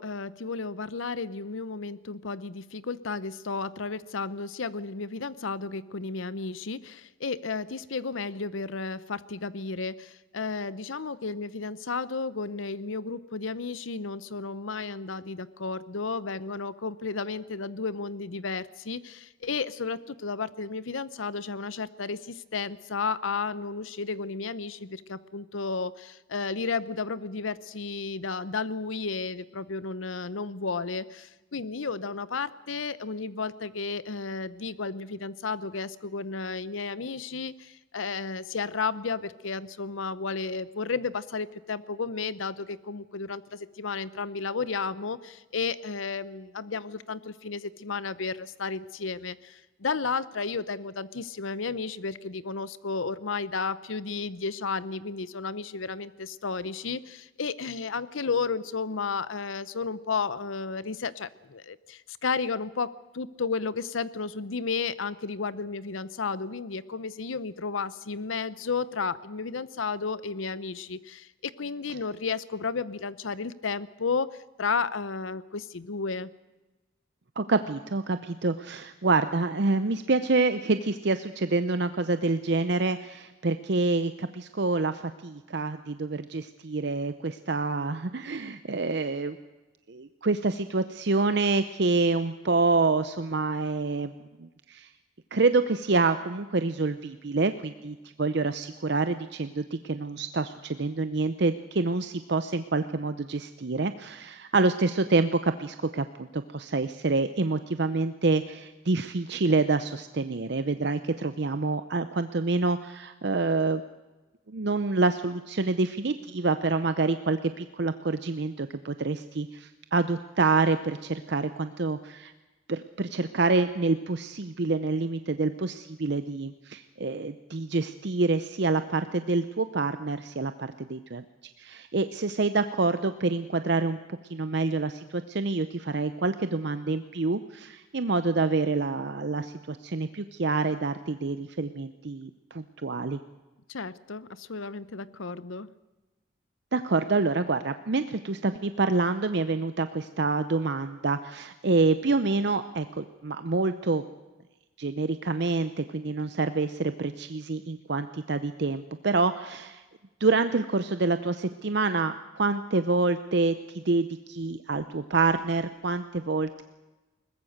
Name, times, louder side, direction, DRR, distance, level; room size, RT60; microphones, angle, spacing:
voice 1, 0.0-74.3 74.6-76.3 143.7-145.7, left 4 dB, 85° left, 17 dB, 0.8 m, -33 dB
voice 2, 77.4-89.4 89.9-94.1 94.4-94.9 95.3-113.8 114.5-122.3 122.7-131.2 131.6-143.2 146.7-154.0 154.8-159.8 160.2-166.6, right 3 dB, 55° right, 10 dB, 0.7 m, -27 dB
21.5 x 20.0 x 6.5 m, 1.1 s
head